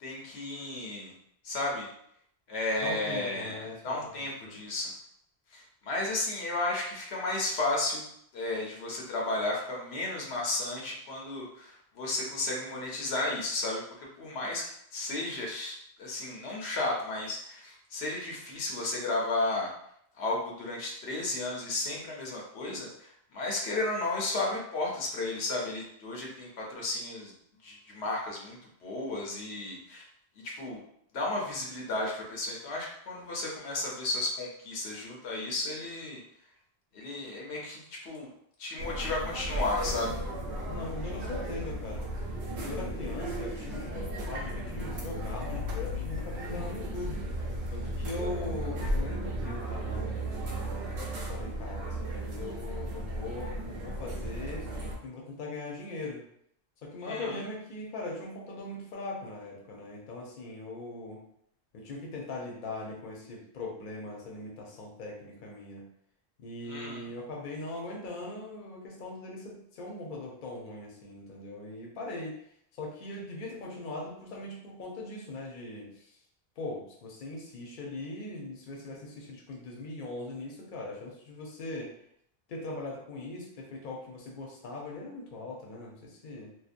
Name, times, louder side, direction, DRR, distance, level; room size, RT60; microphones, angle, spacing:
voice 1, 0.0-1.1 1.4-1.9 2.5-4.9 5.5-8.0 8.3-14.6 14.9-19.7 20.2-27.3 27.6-30.0 30.4-30.8 31.1-36.2 36.9-38.3 38.6-40.1 57.0-57.4 66.6-67.1, left 2 dB, 90° left, -2 dB, 1.0 m, -33 dB
voice 2, 2.8-4.1 4.4-4.6 40.7-42.2 42.6-47.2 47.7-54.7 55.0-56.2 56.8-61.2 61.7-65.8 66.4-72.3 72.8-76.1 76.6-81.9 82.5-86.5, left 2 dB, 55° left, -2 dB, 0.8 m, -40 dB
sound 1, 38.8-55.0, right 1 dB, 90° right, 0.9 m, -35 dB
2.7 x 2.1 x 2.4 m, 0.70 s
omnidirectional pair, 1.1 m